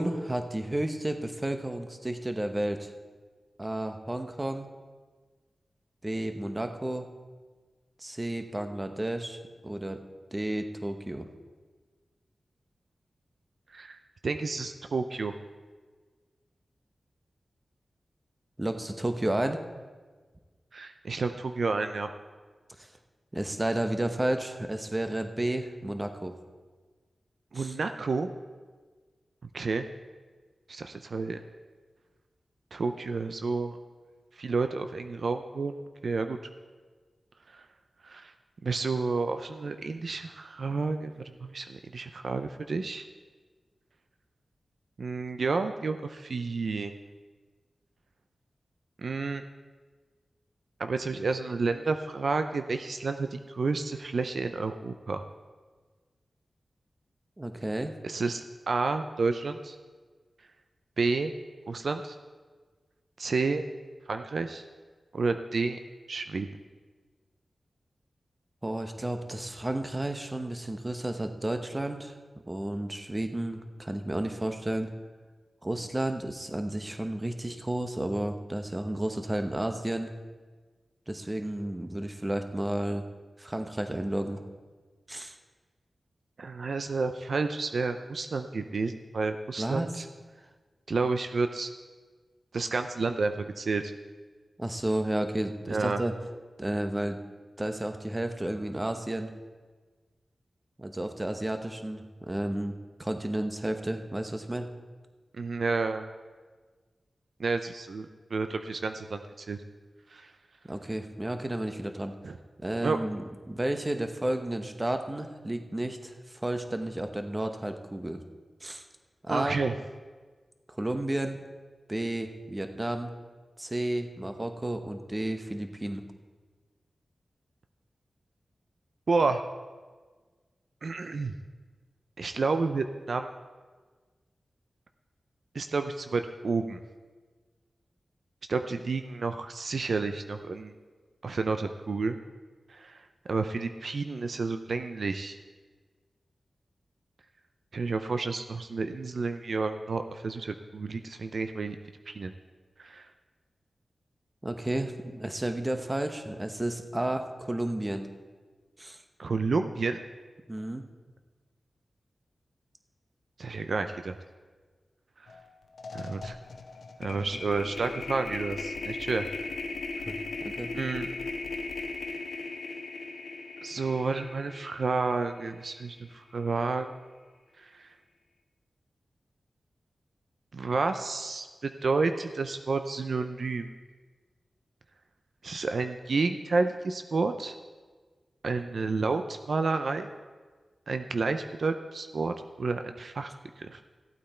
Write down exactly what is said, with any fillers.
Hat die höchste Bevölkerungsdichte der Welt? A. Hongkong, B. Monaco, C. Bangladesch oder D. Tokio? Ich denke, es ist Tokio. Loggst du Tokio ein? Ich logge Tokio ein, ja. Ist leider wieder falsch. Es wäre B. Monaco. Monaco? Okay. Ich dachte jetzt, weil Tokio so viele Leute auf engem Raum wohnen. Okay, ja gut. Möchtest du auch so eine ähnliche Frage? Warte mal, habe ich so eine ähnliche Frage für dich? Hm, ja, Geografie. Hm, aber jetzt habe ich eher so eine Länderfrage. Welches Land hat die größte Fläche in Europa? Okay. Ist es A. Deutschland, B. Russland, C. Frankreich oder D. Schweden? Oh, ich glaube, dass Frankreich schon ein bisschen größer ist als Deutschland und Schweden kann ich mir auch nicht vorstellen. Russland ist an sich schon richtig groß, aber da ist ja auch ein großer Teil in Asien. Deswegen würde ich vielleicht mal Frankreich einloggen. Nein, das ist ja falsch. Es wäre Russland gewesen, weil Russland, Was? glaube ich, wird das ganze Land einfach gezählt. Ach so, ja, okay. Ich Ja, dachte, äh, weil da ist ja auch die Hälfte irgendwie in Asien, also auf der asiatischen ähm, Kontinentshälfte. Weißt du, was ich meine? mhm, ja, ja, jetzt ist, äh, wird, glaube ich, das ganze Land gezählt. Okay, ja, okay, dann bin ich wieder dran. Ja, Ähm, welche der folgenden Staaten liegt nicht vollständig auf der Nordhalbkugel? A. okay. Kolumbien, B. Vietnam, C. Marokko und D. Philippinen. Boah, ich glaube, Vietnam ist, glaube ich, zu weit oben. Ich glaube, die liegen noch sicherlich noch in, auf der Nordhalbkugel. Aber Philippinen ist ja so länglich. Kann ich mir auch vorstellen, dass noch so eine Insel irgendwie auf Nord- auf der Südhalbkugel liegt. Deswegen denke ich mal die Philippinen. Okay, es wäre wieder falsch. Es ist A. Kolumbien. Kolumbien? Mhm. Das hätte ich ja gar nicht gedacht. Na gut. Ja, aber st- aber starke Frage, die das ist echt schwer. Okay. Hm. So, warte, meine Frage. Was will ich noch fragen? Was bedeutet das Wort Synonym? Ist es ein gegenteiliges Wort, eine Lautmalerei, ein gleichbedeutendes Wort oder ein Fachbegriff?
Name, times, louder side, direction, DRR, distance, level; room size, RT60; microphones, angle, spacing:
voice 1, 0.0-2.9 3.6-4.7 6.0-7.1 8.0-10.0 10.3-11.3 18.6-19.6 22.8-22.9 23.3-26.3 27.5-27.7 57.4-57.9 68.6-72.2 72.5-74.9 75.6-80.1 81.1-83.0 83.4-84.4 85.1-85.4 89.6-89.9 94.6-96.1 96.6-97.2 97.6-99.3 100.8-104.7 110.7-112.1 112.6-118.2 118.6-118.8 119.2-119.6 120.7-121.4 121.9-123.1 123.6-126.0 154.4-158.1 158.8-159.0 160.5-160.9 170.0-170.2 170.4-170.7, right 1 dB, 20° right, 7 dB, 1.0 m, -32 dB
voice 2, 13.7-15.3 20.7-22.1 27.5-28.3 29.5-29.9 30.7-31.4 32.7-33.8 34.4-35.8 36.0-36.4 38.0-38.3 38.6-41.1 41.4-43.0 45.0-46.9 49.0-49.4 50.8-55.2 58.0-59.8 61.0-61.3 61.7-62.2 63.2-63.6 64.1-64.6 65.1-65.8 66.1-66.5 86.4-90.0 90.9-91.7 92.5-93.9 95.7-96.0 105.3-106.1 107.4-108.1 108.3-109.6 110.1-110.3 112.2-112.3 112.8-113.0 119.3-119.7 129.1-129.4 130.8-131.3 132.2-133.3 135.5-136.8 138.5-140.7 141.2-142.2 142.7-145.4 147.7-151.8 152.1-152.3 152.8-153.1 159.2-160.0 163.4-164.1 165.9-166.4 167.0-169.3 170.7-171.1 173.6-176.9 177.6-177.9 180.5-183.7 185.4-187.5 188.4-190.1 190.9-193.3 193.6-193.8, right 4 dB, 70° right, 8 dB, 0.5 m, -30 dB
sound 1, 165.3-165.4 165.7-176.0, left 3 dB, 85° left, 0.9 m, -38 dB
15.0 x 8.5 x 4.4 m, 1.4 s
wide cardioid pair, 70°, 0 cm